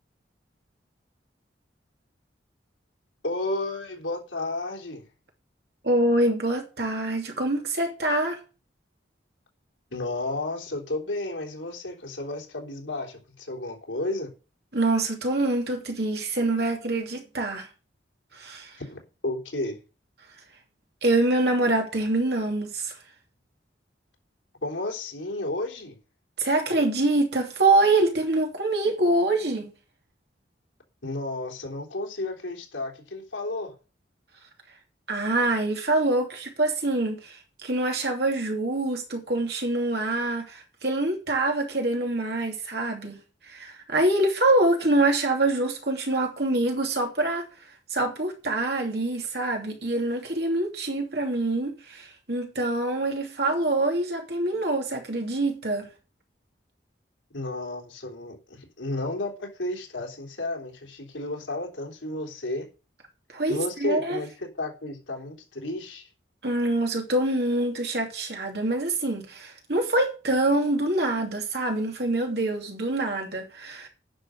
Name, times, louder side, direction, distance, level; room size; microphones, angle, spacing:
voice 1, 3.2-5.0 9.9-14.3 18.8-19.8 24.6-26.0 31.0-33.8 57.3-62.7 63.5-66.1, left 2 dB, 85° left, 3.4 m, -32 dB
voice 2, 5.8-8.4 14.7-17.7 18.3-18.7 21.0-22.9 26.4-29.7 35.1-37.4 37.6-43.2 43.5-47.4 47.9-55.9 63.3-64.2 66.4-73.9, right 2 dB, 60° right, 2.8 m, -25 dB
10.0 x 6.3 x 6.5 m
head